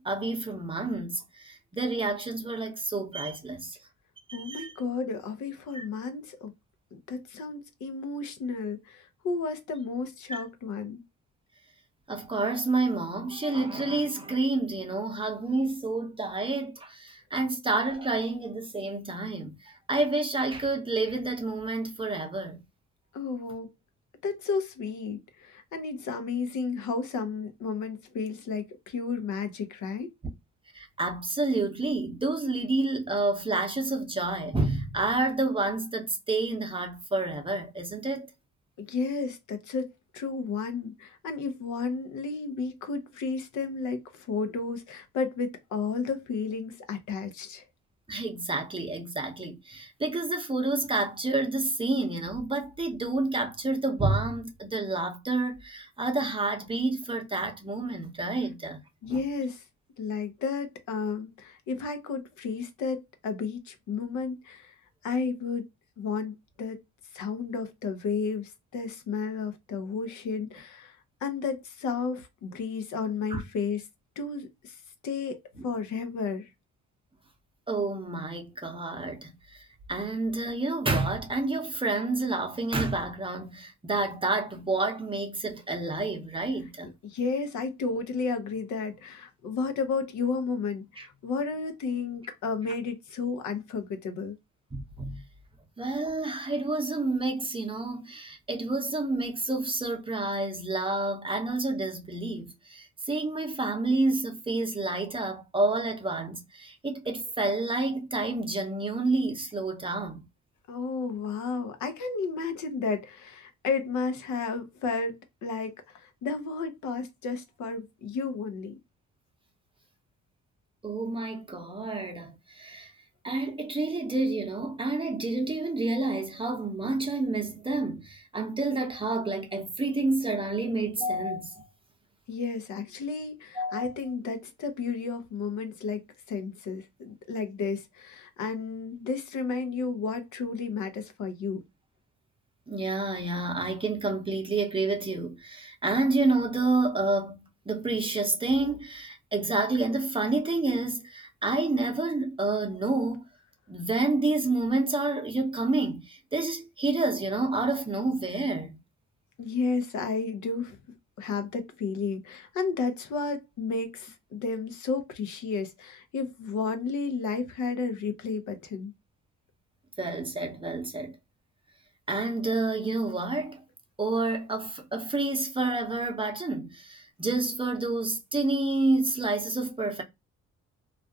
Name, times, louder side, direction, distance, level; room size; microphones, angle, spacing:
voice 1, 0.0-3.8 4.3-4.7 5.7-5.8 10.3-10.4 12.1-22.6 30.7-38.3 48.1-58.8 59.1-59.2 73.3-73.4 77.7-79.6 79.9-86.9 91.0-91.1 94.7-95.2 95.8-110.3 120.8-122.9 123.2-131.7 133.6-133.9 142.7-153.3 153.7-158.8 170.0-171.1 172.1-173.6 174.0-180.0, right 2 dB, 15° right, 0.7 m, -29 dB
voice 2, 4.3-6.5 6.9-11.0 23.1-23.7 24.2-30.1 38.8-47.6 59.0-59.6 60.0-64.7 65.0-65.7 66.0-66.8 67.1-73.8 74.2-74.8 75.0-76.5 86.8-94.4 110.7-118.7 132.3-136.0 136.3-141.6 159.4-160.8 161.2-168.9, left 4 dB, 75° left, 0.7 m, -32 dB
2.4 x 2.2 x 2.5 m
cardioid pair, 90°, 30 cm